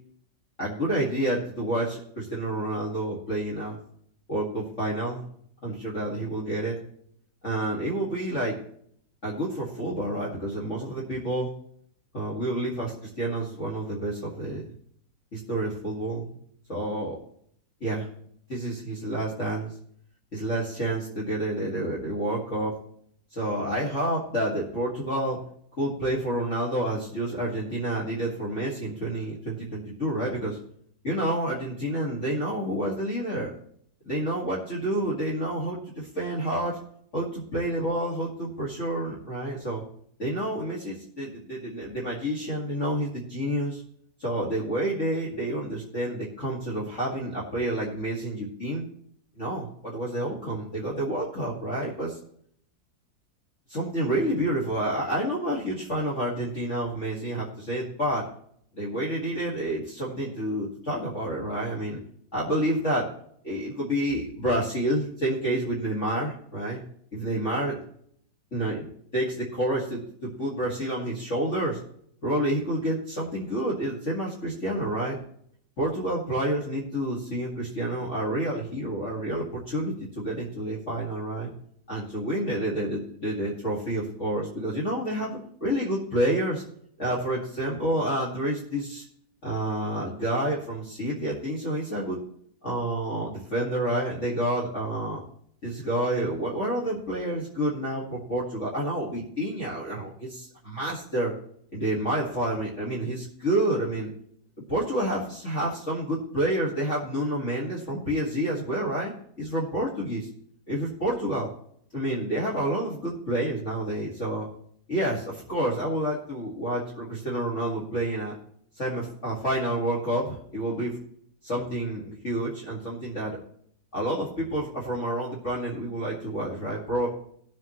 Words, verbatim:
a good idea to watch Cristiano Ronaldo play in a World Cup final. I'm sure that he will get it, and it will be like a good for football, right? Because uh, most of the people uh, will live as Cristiano as one of the best of the history of football. So yeah, this is his last dance, his last chance to get the, the, the World Cup. So I hope that the Portugal could play for Ronaldo as just Argentina did it for Messi in twenty twenty twenty-two, right? Because you know, Argentina, they know who was the leader. They know what to do. They know how to defend hard, how to play the ball, how to pursue, right? So they know Messi is the, the, the, the magician. They know he's the genius. So the way they, they understand the concept of having a player like Messi in your team, no, what was the outcome? They got the World Cup, right? It was something really beautiful. I, I know I'm a huge fan of Argentina, of Messi, I have to say it, but the way they did it, it's something to, to talk about it, right? I mean, I believe that it could be Brazil, same case with Neymar, right? If Neymar, you know, takes the courage to, to put Brazil on his shoulders, probably he could get something good. It's same as Cristiano, right? Portugal players need to see in Cristiano a real hero, a real opportunity to get into the final, right? And to win the, the, the, the, the trophy, of course, because you know they have really good players. Uh, for example, uh, there is this uh, guy from City, I think so. He's a good uh, defender, right? They got uh, this guy. What, what other players good now for Portugal? I know Vitinha. You know, he's a master in the midfield. I mean, I mean, he's good. I mean, Portugal have have some good players. They have Nuno Mendes from P S G as well, right? He's from Portuguese. If it's Portugal. I mean, they have a lot of good players nowadays. So, yes, of course, I would like to watch Cristiano Ronaldo play in a semi-final World Cup. It will be something huge and something that a lot of people from around the planet we would like to watch, right? Pro,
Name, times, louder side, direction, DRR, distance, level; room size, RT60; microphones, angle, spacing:
voice 1, 0.6-3.8 4.3-5.2 5.6-6.8 7.4-8.6 9.2-11.5 12.1-14.6 15.3-16.4 16.7-17.2 17.8-18.1 18.5-19.7 20.3-22.8 23.3-25.4 25.8-30.6 31.0-33.5 34.0-36.8 37.1-39.8 40.2-43.8 44.2-48.9 49.4-52.2 53.7-58.3 58.7-62.0 62.3-63.1 63.4-66.8 67.1-67.8 68.5-71.8 72.2-75.2 75.8-81.5 81.9-86.6 87.0-89.1 89.4-92.2 92.6-95.2 95.6-101.3 101.7-104.1 104.7-109.1 109.4-110.3 110.7-111.5 111.9-114.5 114.9-118.3 118.8-121.0 121.4-123.4 123.9-127.1, right 1 dB, 40° left, -5 dB, 2.3 m, -29 dB
18.0 x 7.6 x 3.1 m, 0.66 s
omnidirectional pair, 2.0 m